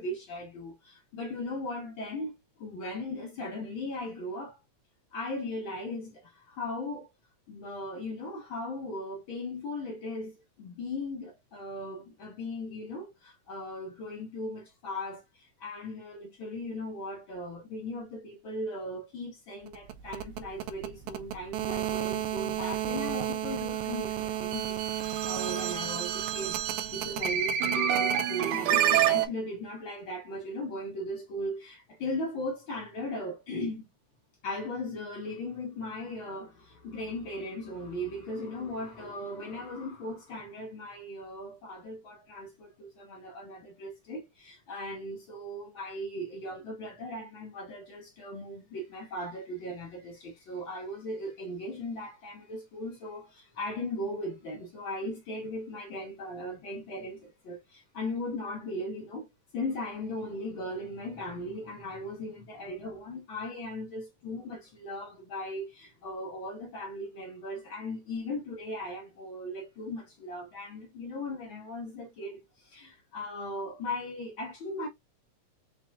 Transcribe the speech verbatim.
wish I do. But you know what? Then, when suddenly I grew up, I realized how, uh, you know, how uh, painful it is being, uh, uh, being, you know, uh, growing too much fast. And uh, literally, you know what? Uh, many of the people uh, keep saying that time flies very soon, time flies very soon. Back then, I also used to hear the same thing uh, when I was a kid, because I used to go to school. And actually, I did not like that much, you know, going to the school till the fourth standard. Uh, I was uh, living with my uh, grandparents only, because you know what, uh, when I was in fourth standard, my uh, father got transferred to some other another district, and so my younger brother and my mother just uh, moved with my father to the another district. So I was uh, engaged in that time in the school, so I didn't go with them. So I stayed with my grandpa uh, grandparents itself, and you would not believe, you know, since I am the only girl in my family and I was even the elder one, I am just too much loved by uh, all the family members. And even today, I am uh, like too much loved. And you know what? When I was a kid, uh, my actually my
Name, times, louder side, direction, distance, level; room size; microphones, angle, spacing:
voice 1, 0.0-4.6 5.1-7.1 7.5-26.6 26.9-33.9 34.4-59.3 59.5-74.9, left 1 dB, 55° left, 1.5 m, -38 dB
sound 1, 19.7-29.3, right 10 dB, 80° right, 1.9 m, -29 dB
5.8 x 3.6 x 2.2 m
omnidirectional pair, 3.6 m